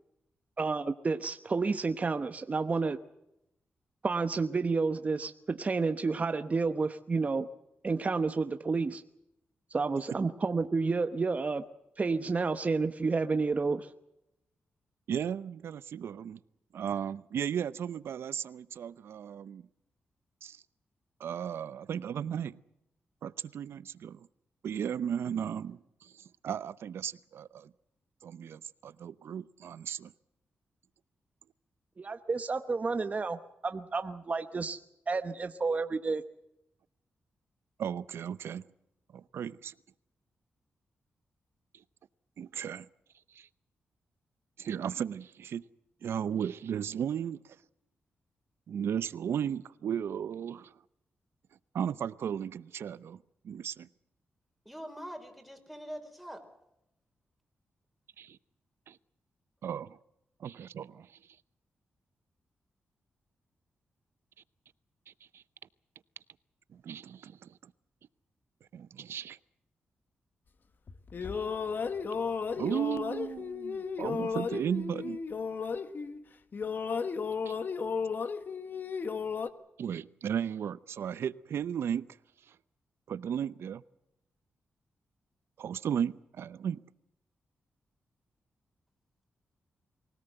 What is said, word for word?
uh, that's police encounters, and I want to find some videos that's pertaining to how to deal with, you know, encounters with the police. So I was, I'm combing through your your uh, page now, seeing if you have any of those. Yeah, got a few of them. Um, yeah, you had told me about last time we talked. Um, uh, I think the other night, about two, three nights ago. But yeah, man, um, I, I think that's a, a, a, gonna be a, a dope group, honestly. Yeah, it's up and running now. I'm I'm like just adding info every day. Oh, okay, okay. Oh, great. Okay. Here, I'm finna hit y'all with this link. This link will, I don't know if I can put a link in the chat though. Let me see. You a mod, you could just pin it at the top. Oh, okay, hold on. Almost at the end button. Wait, that ain't work. So I hit pin link, put the link there, post the link, add a link.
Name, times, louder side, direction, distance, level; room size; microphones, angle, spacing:
voice 1, 0.6-3.0 4.0-7.5 7.8-9.0 9.7-11.6 12.0-13.9 32.0-34.8 35.1-36.2, right 4 dB, 35° right, 0.9 m, -30 dB
voice 2, 15.1-16.4 16.7-19.7 20.4-20.6 21.2-22.6 23.2-24.3 24.6-27.7 28.2-30.1 37.8-38.6 39.1-39.7 42.4-42.9 43.3-43.5 44.6-45.6 46.0-47.4 48.7-50.7 51.7-53.9 58.2-58.4 58.9-59.0 59.6-60.0 60.4-61.1 65.3-65.4 66.7-67.7 68.7-69.4 71.3-71.5 72.6-75.2 77.4-77.6 79.8-82.2 82.5-82.6 83.1-83.8 85.6-86.8, right 8 dB, 80° right, 0.7 m, -35 dB
voice 3, 54.6-56.4, equal, ahead, 4.6 m, -43 dB
sound 1, 70.9-76.2 76.5-79.5, left 5 dB, 50° left, 1.4 m, -34 dB
24.0 x 17.5 x 8.0 m
cardioid pair, 90°, 4 cm